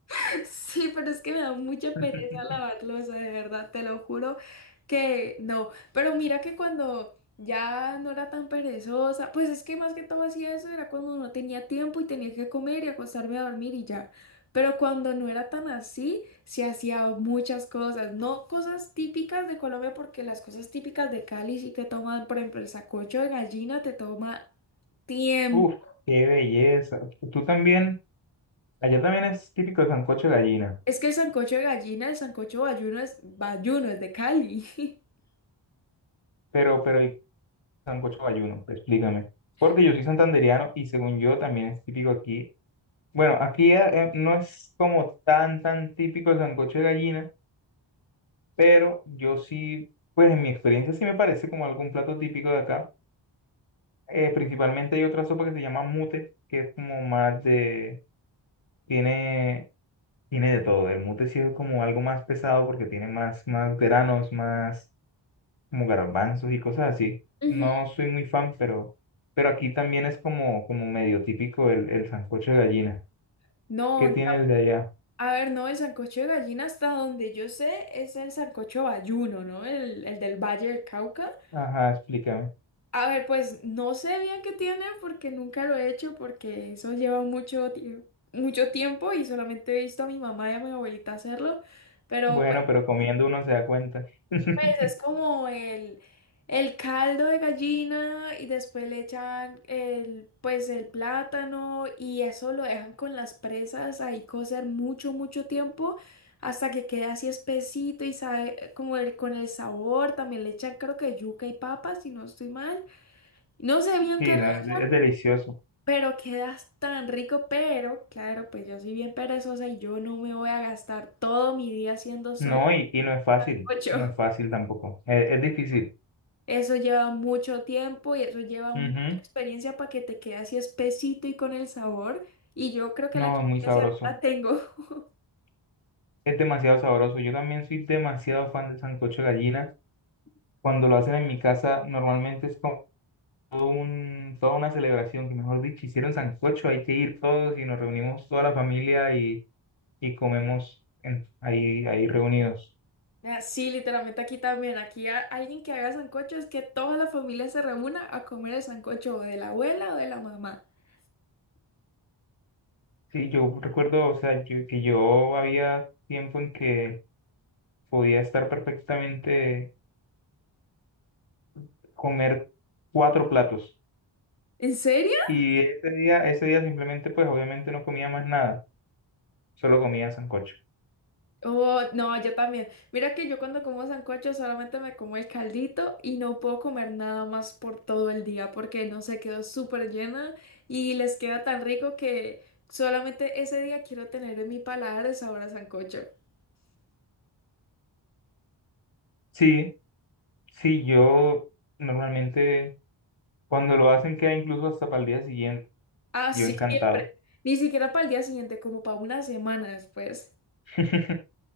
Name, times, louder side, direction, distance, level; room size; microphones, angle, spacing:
voice 1, 0.1-7.1 7.4-24.4 25.1-25.7 30.9-34.9 67.4-67.8 73.7-74.4 75.2-81.4 82.9-88.0 88.3-92.6 94.6-96.0 96.5-113.0 113.6-114.9 115.9-122.6 123.7-124.1 126.5-128.9 129.4-132.2 132.6-133.3 133.6-135.0 153.2-160.6 174.6-175.3 181.4-192.4 192.7-196.1 206.1-207.0 207.4-210.2, left 3 dB, 35° left, 1.8 m, -29 dB
voice 2, 26.1-28.0 28.8-30.8 36.5-37.1 37.9-39.2 39.6-42.4 43.1-47.3 48.6-49.8 50.2-52.8 54.1-56.2 56.5-58.0 58.9-59.6 60.3-64.7 65.7-67.1 67.5-68.9 69.4-73.0 74.0-74.9 81.5-82.5 92.3-94.0 94.3-94.6 114.2-115.4 122.4-123.6 123.9-125.9 128.7-129.2 133.1-133.9 136.3-139.7 140.6-142.8 143.5-149.4 150.0-150.7 151.0-152.6 163.1-165.8 166.1-167.0 167.9-169.7 171.6-171.7 172.0-172.4 172.9-173.6 175.3-178.6 179.6-180.4 199.4-199.7 200.6-201.4 201.8-202.7 203.5-205.6 206.3-207.0 210.7-211.1, left 3 dB, 75° left, 2.8 m, -24 dB
11.0 x 9.1 x 3.1 m
wide cardioid pair, 45°, 46 cm